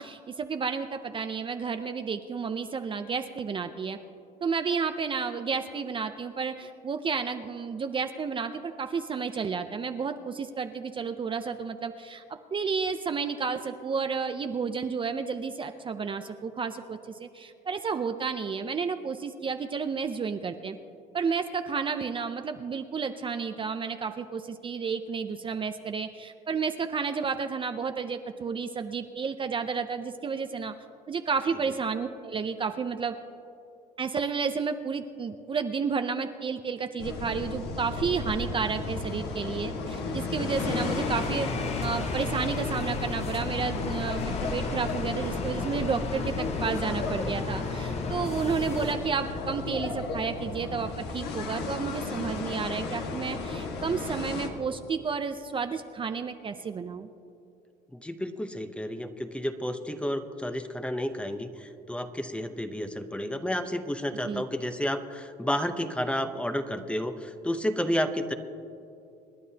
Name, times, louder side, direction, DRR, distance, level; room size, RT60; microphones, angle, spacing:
voice 1, 0.0-4.0 4.4-20.8 21.1-30.7 31.1-33.2 34.0-41.5 41.8-57.1 64.3-64.4, right 5 dB, 30° right, 8 dB, 0.5 m, -31 dB
sound 1, 37.0-54.5, left 3 dB, 85° left, 1.5 m, -34 dB
sound 2, 40.5-48.9, left 4 dB, 40° left, 1.0 m, -34 dB
voice 2, 57.9-68.3, equal, 5° left, 8 dB, 0.8 m, -31 dB
27.0 x 10.5 x 2.8 m, 2.6 s
cardioid pair, 110°, 17 cm